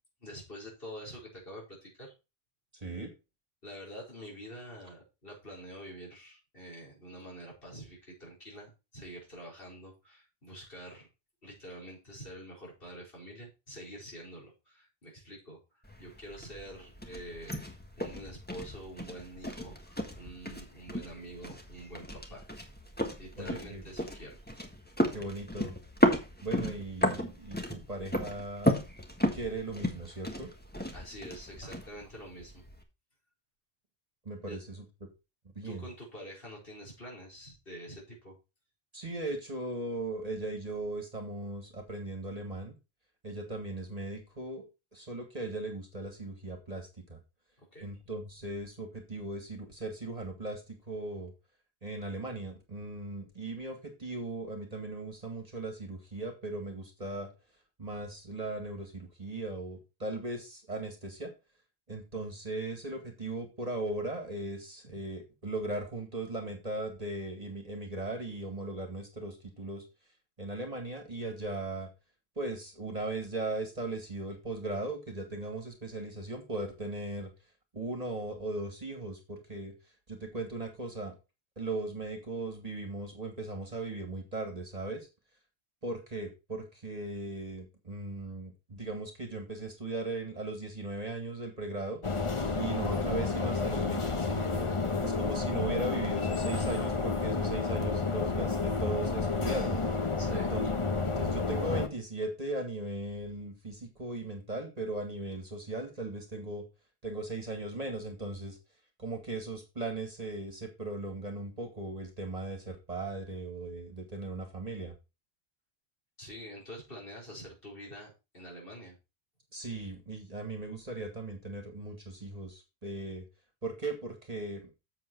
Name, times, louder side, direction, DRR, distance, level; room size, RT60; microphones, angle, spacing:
voice 1, 0.2-2.1 3.6-11.1 11.4-17.7 18.0-22.5 23.2-24.4 30.8-32.6 34.5-34.6 35.6-38.4 47.6-47.9 64.9-65.0 100.2-100.6 116.2-118.9, equal, 60° left, -3 dB, 5.0 m, -46 dB
voice 2, 2.7-3.1 23.4-23.8 25.1-25.7 26.4-28.8 29.3-30.5 34.3-34.9 35.6-35.9 38.9-42.7 43.2-44.6 44.9-47.2 47.8-51.3 51.8-57.3 57.8-61.3 61.9-69.8 70.4-71.9 72.4-77.3 77.7-79.7 80.1-81.1 81.6-85.1 85.8-92.0 92.6-94.7 95.0-99.8 100.3-100.7 101.0-106.6 107.0-108.6 109.0-114.9 119.5-123.2 123.6-124.7, right 2 dB, 35° right, 4 dB, 2.2 m, -38 dB
sound 1, 15.8-32.8, equal, 10° left, 1.5 m, -34 dB
sound 2, 92.0-101.9, left 4 dB, 30° left, 1.0 m, -30 dB
7.8 x 7.3 x 4.5 m, 0.27 s
omnidirectional pair, 1.1 m